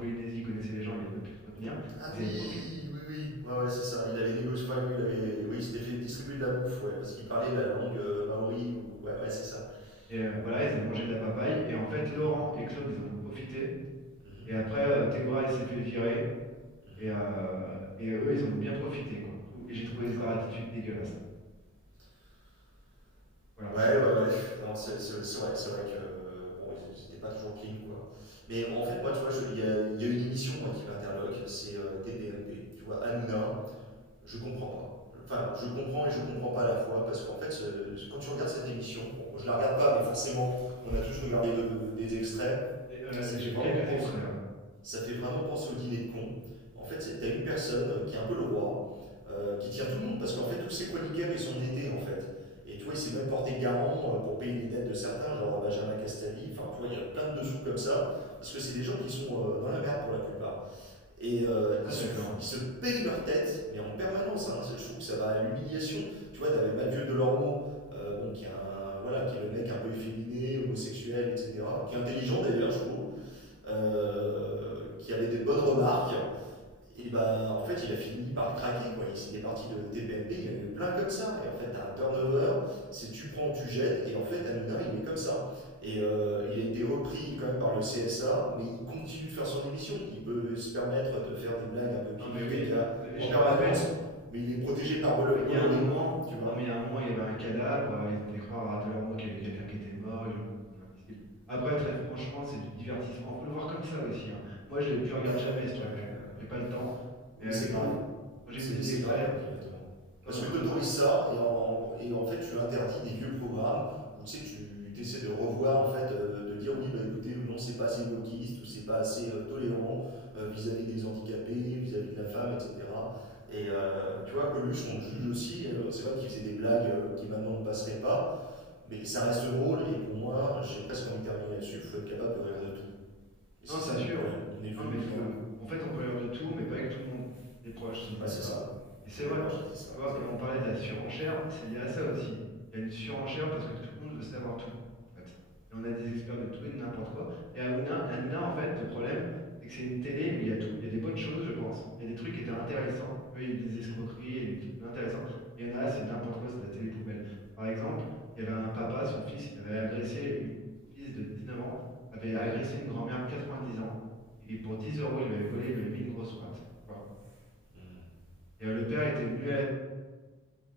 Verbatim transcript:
Polynésie, il connaissait les gens, il avait bien. Ah oui, oui, oui, ouais, ouais, c'est ça. Il avait négocié, enfin, lui, il avait, oui, il s'était fait distribuer de la bouffe, ouais, parce qu'il parlait la langue euh, maori, ou, ouais, ouais, c'est ça. Et euh, voilà, ils ont mangé de la papaye. Et en fait, Laurent et Claude, ils en ont profité. Et Mhm. après, euh, Théodora, il s'est fait virer. Et, Mhm. euh, et eux, ils en ont bien profité, quoi. Et j'ai trouvé leur attitude dégueulasse. Voilà. Ouais, ouais, ouais. Non, c'est c'est- c'est vrai, c'est vrai que euh, bon, c'était pas toujours clean, quoi. Mais en fait, moi, tu vois, je- il y a, il y a une émission moi, qui m'interloque, c'est euh, T P M P. Tu vois, Hanouna, je comprends pas. Enfin, je comprends et je comprends pas à la fois, parce qu'en fait, ce- quand tu regardes cette émission, bon, je la regarde pas, mais forcément, on a tous regardé de- des extraits, Et, euh, ça fait j'ai vu vraiment quelques penser, extraits, ouais. ça fait vraiment penser au dîner de con. En fait, c'est- t'as une personne qui est un peu le roi, euh, qui tire tout le monde, parce qu'en fait, tous ses chroniqueurs, ils sont endettés, en fait. Et tu vois, il s'est même porté garant euh, pour payer les dettes de certains, genre Benjamin Castaldi. Enfin, tu vois, il y a plein de dessous comme ça, parce que c'est des gens qui sont euh, dans la merde pour la plupart. Et euh, ils, Ah, se, d'accord. ils se payent leur tête, mais en permanence. Hein. Je trouve que ça va à l'humiliation. Tu vois, t'avais Mathieu Delormeau, euh, bon, qui, est un, voilà, qui est le mec un peu efféminé, homosexuel, et cetera. Qui est intelligent d'ailleurs, je trouve, euh, qui avait des bonnes remarques. Et ben, en fait, il a fini par craquer, quoi. Il est parti de T P M P, il y en a eu plein comme ça. Et en fait, t'as un turnover, c'est tu prends, tu jettes, et en fait, Hanouna, il est comme ça. Et euh, il a été repris quand même par le C S A, mais il continue de faire son émission. Il peut se permettre de faire des blagues un peu Non, mais piquantes oui, là, mais en je me rappelle, permanence, mais il est protégé par Bolloré, il y a un moment, tu non, vois. mais il y a un moment, il y avait un cadavre, euh, ils ont fait croire à Delormeau qu'il y avait quelqu'un qui était mort, ils l'ont ils l'ont investi. Après, très franchement, c'est du divertissement. Faut le voir comme ça aussi, hein. Moi, je ne regarde jamais ce truc. euh, J'ai pas le temps. Mais Mais euh, c'est grave, quand, quand j'ai vu c'est des c'est grave, extraits, exactement. non, Parce non, que tu faut. autorises ça, et en, et en fait, tu interdis des vieux programmes où tu sais, tu essaies de revoir, en fait, euh, de dire oui, bah écoutez, non, c'est pas assez wokiste, ou c'est pas assez euh, tolérant euh, vis-à-vis des handicapés, vis-à-vis de la femme, et cetera. Et euh, tu vois, Coluche, on le juge aussi, euh, c'est vrai qu'il faisait des blagues euh, qui maintenant ne passeraient pas, mais ça reste drôle, et pour moi, j'ai presque envie de terminer là-dessus, il faut être capable de rire de tout. Et Non, c'est ça c'est le sûr. problème, on est Non, mais devenu. faut- euh, en fait, on peut rire de tout, mais pas avec tout le monde. Les proches, c'est Bah, c'est ça. ça. Et c'est vrai. Exactement, je dis ça, Tu vois, c'est et on parlait de la surenchère, c'est lié à ça aussi. Il y a une surenchère parce que tout le monde veut savoir tout, en fait. Et on a des experts de tout et de n'importe quoi. Et Hanouna, Hanouna, en fait, le problème, c'est que c'est une télé où il y a tout. Il y a des bonnes choses, je pense. Il y a des trucs qui étaient intéressants. Oui, il y a des escroqueries et des trucs intéressants. Et il y en a, c'est n'importe quoi, c'est de la télé poubelle. Par exemple, il y avait un papa, son fils, il avait agressé, une- son fils de dix-neuf ans, avait agressé une grand-mère de quatre-vingt-dix ans. Et pour dix euros, il lui avait volé, il lui avait mis une grosse rate. Voilà. Mm. Et euh, le père était venu à la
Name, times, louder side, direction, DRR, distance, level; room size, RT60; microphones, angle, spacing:
voice 1, 0.0-2.6 10.1-13.7 14.4-16.2 17.0-21.1 23.6-23.7 42.9-44.3 61.8-62.3 92.2-92.6 93.0-93.8 95.3-96.1 96.4-100.4 100.7-100.9 101.5-106.0 106.4-107.0 107.4-107.9 108.5-109.3 110.2-110.6 133.7-134.3 134.8-135.4 135.7-137.2 137.6-138.5 139.0-139.4 139.9-142.3 142.7-144.7 145.1-145.3 145.7-158.0 158.3-160.5 160.9-161.8 162.1-163.9 164.4-166.5 166.9-167.0 168.6-169.7, equal, 5° left, -10 dB, 1.4 m, -34 dB
voice 2, 2.0-10.1 10.5-10.6 12.1-12.3 14.2-14.5 16.9-17.1 20.1-20.3 23.7-33.5 34.2-42.6 43.2-44.1 44.8-46.3 46.7-48.8 49.2-52.2 52.6-76.6 76.9-92.9 93.2-93.8 94.3-95.8 96.3-96.5 105.7-106.5 107.4-107.9 108.6-109.8 110.3-132.9 133.6-135.3 138.2-138.6 139.1-140.0 140.6-140.7 152.5-152.7 153.7-154.0 167.7-168.0, equal, 55° right, -6 dB, 0.9 m, -33 dB
4.9 x 2.2 x 2.5 m, 1.3 s
head